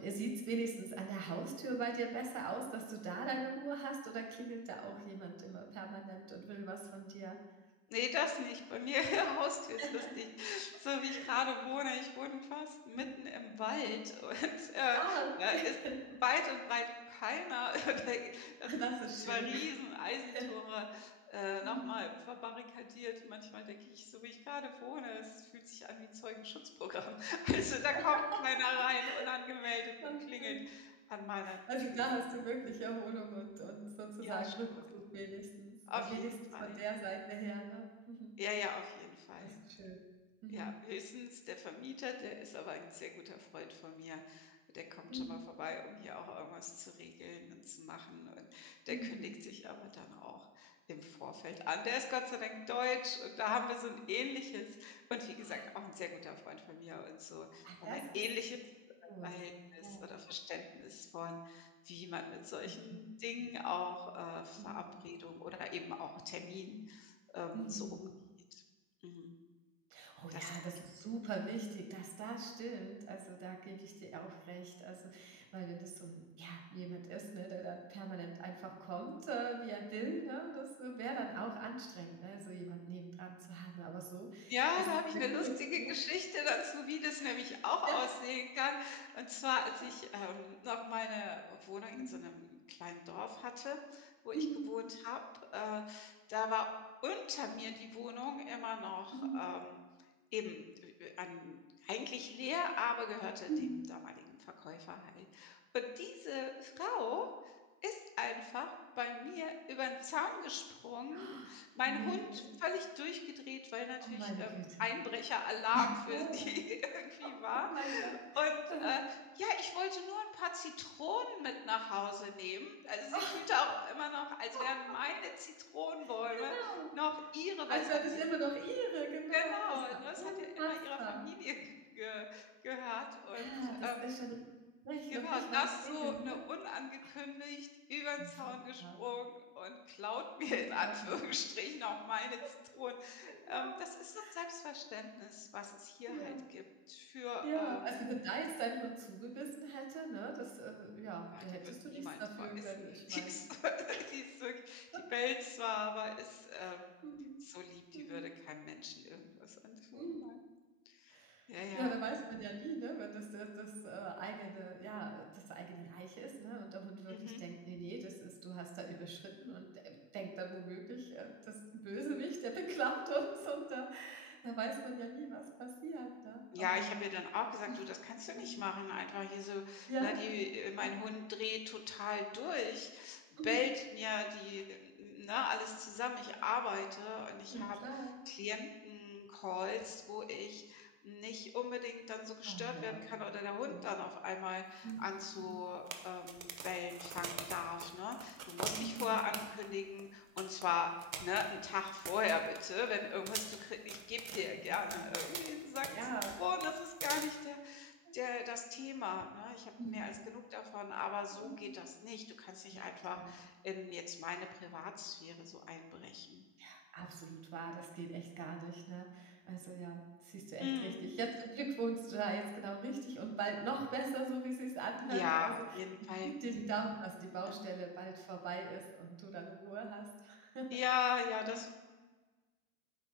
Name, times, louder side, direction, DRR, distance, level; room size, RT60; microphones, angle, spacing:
voice 1, 0.0-7.4 9.8-10.1 11.0-11.3 12.9-13.1 14.9-15.9 18.6-19.7 20.2-20.5 21.3-21.9 27.9-28.2 29.0-29.2 29.6-30.6 31.4-36.3 36.6-38.4 39.4-40.0 40.4-40.7 45.1-45.5 48.9-49.3 55.4-55.7 57.6-58.2 59.1-59.3 59.8-60.1 62.6-63.0 64.6-64.7 67.5-68.0 69.9-84.8 85.1-85.9 86.4-86.6 87.2-87.3 87.9-88.0 90.1-90.3 91.9-92.2 94.3-94.7 99.1-99.4 103.5-103.9 111.1-111.6 111.9-112.5 114.0-114.7 115.7-116.5 117.2-118.4 118.7-119.0 123.1-123.4 124.5-124.9 126.0-126.9 127.7-131.3 133.3-134.4 134.8-136.4 137.0-137.1 138.2-139.0 140.4-141.3 143.3-143.8 144.2-144.3 146.1-146.4 147.4-153.4 153.9-154.0 154.9-155.0 156.6-156.7 157.0-157.4 157.9-158.2 159.9-160.3 161.1-161.5 161.7-177.0 177.6-177.8 178.3-178.7 179.9-180.3 180.8-181.0 183.4-183.7 187.5-188.1 192.4-193.0 193.7-193.8 194.8-195.0 195.4-195.5 198.8-199.2 204.3-205.0 205.9-206.4 208.0-208.2 209.8-210.2 211.3-211.7 212.7-213.3 216.6-225.8 226.2-230.7 231.5-231.6, right 4 dB, 40° right, 4 dB, 1.5 m, -42 dB
voice 2, 7.9-15.7 16.2-18.7 19.2-31.6 31.9-32.1 34.2-34.8 35.9-36.2 36.5-36.8 38.4-39.6 40.5-58.6 59.0-68.1 68.5-68.6 69.0-69.3 70.3-70.5 84.5-95.2 95.5-96.7 97.0-99.7 100.3-101.6 101.8-103.5 103.9-127.8 129.3-134.0 135.1-142.4 142.8-147.8 151.3-152.5 152.8-156.8 157.4-160.4 160.9-161.2 161.5-161.9 167.1-167.4 176.5-200.9 201.2-205.9 206.4-216.5 220.6-221.0 225.0-226.3 227.3-227.6 230.7-231.7, left 8 dB, 50° left, 7 dB, 0.7 m, -40 dB
sound 1, 194.9-195.0 195.2-195.3 195.9-199.7 200.0-200.1 200.4-200.6 201.0-202.8 203.3-205.9 206.2-206.3 206.6-207.2, right 6 dB, 70° right, 0.9 m, -43 dB
12.0 x 5.2 x 2.2 m, 1.2 s
hypercardioid pair, 100°, 42 cm